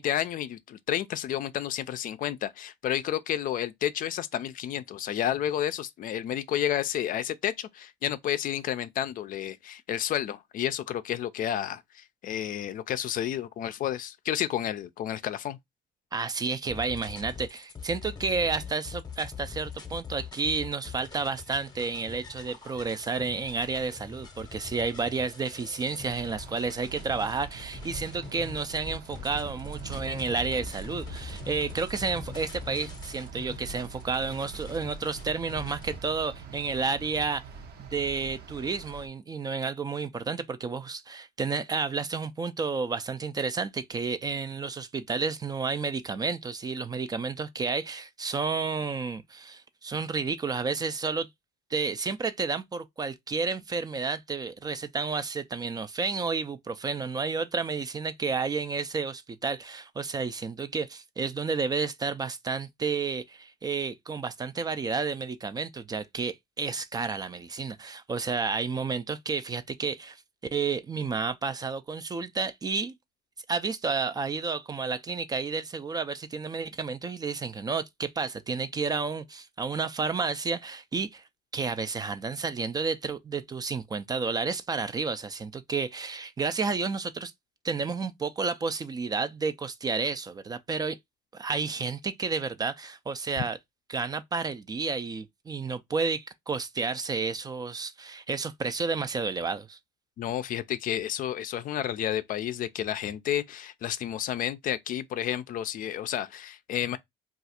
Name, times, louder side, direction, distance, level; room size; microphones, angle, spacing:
voice 1, 0.0-15.6 100.2-107.0, left 11 dB, 55° left, 0.4 m, -31 dB
voice 2, 16.1-37.4 37.8-51.3 51.7-70.2 70.5-72.9 73.5-81.2 81.5-87.3 87.6-91.0 91.3-93.6 93.9-99.8, right 4 dB, 25° right, 0.3 m, -31 dB
sound 1, 16.7-36.0, left 6 dB, 25° left, 0.8 m, -43 dB
sound 2, 26.2-39.1, right 5 dB, 65° right, 0.8 m, -43 dB
2.4 x 2.4 x 4.1 m
cardioid pair, 110°, 17 cm